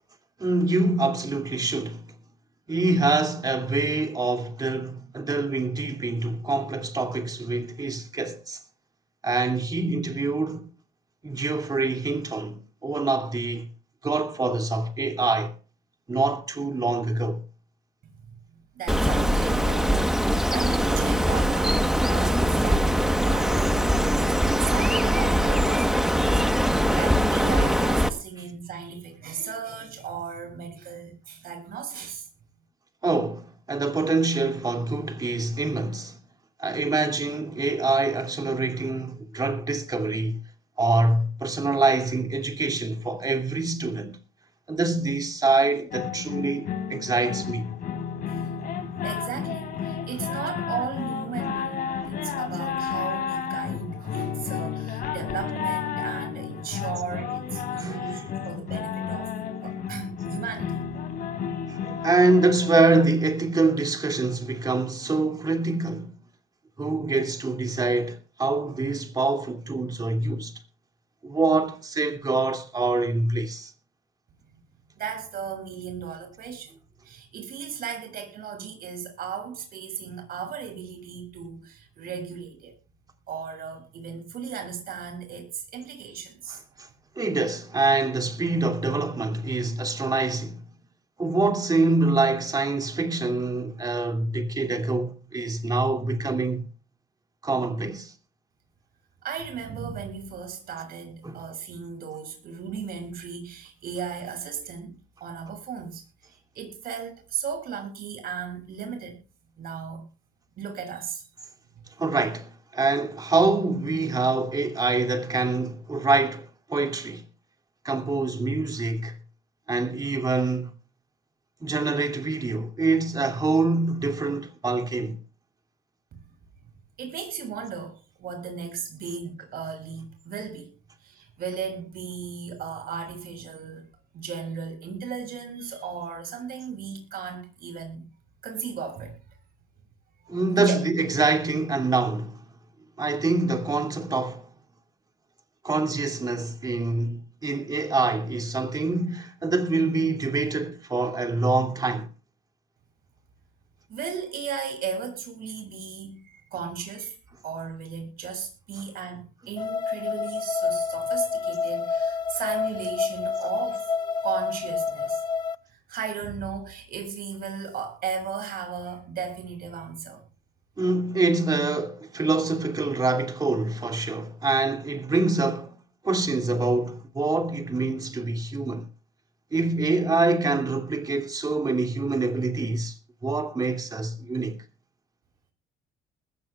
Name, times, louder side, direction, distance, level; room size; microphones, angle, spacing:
voice 1, 0.4-2.0 2.7-8.6 9.2-10.7 11.2-13.7 14.0-15.5 16.1-17.4 33.0-36.2 36.6-40.4 40.8-44.1 44.7-46.6 46.9-47.7 57.8-58.0 61.7-66.1 66.8-70.5 71.2-73.7 86.8-86.9 87.2-90.6 91.2-96.7 97.4-98.1 101.2-101.4 112.0-117.2 117.8-119.2 119.7-120.7 121.6-125.2 140.3-142.4 143.0-144.4 145.6-152.1 170.8-175.7 176.0-178.8 179.5-182.9 183.2-184.6, right 3 dB, 20° right, 2.6 m, -25 dB
voice 2, 18.8-32.3 48.3-48.5 49.0-59.3 59.6-60.8 75.0-76.7 77.0-82.8 83.3-86.6 99.2-106.0 106.3-109.2 109.6-110.0 110.6-111.2 127.0-130.7 131.0-133.9 134.1-138.1 138.4-139.2 140.2-140.8 153.9-157.2 157.4-165.2 165.7-170.2, right 7 dB, 60° right, 7.2 m, -36 dB
Bird, 18.9-28.1, equal, 5° right, 1.1 m, -22 dB
sound 1, 45.9-63.0, left 8 dB, 60° left, 2.9 m, -32 dB
sound 2, 159.6-165.5, left 5 dB, 25° left, 0.6 m, -28 dB
21.0 x 15.5 x 2.4 m
cardioid pair, 110°, 17 cm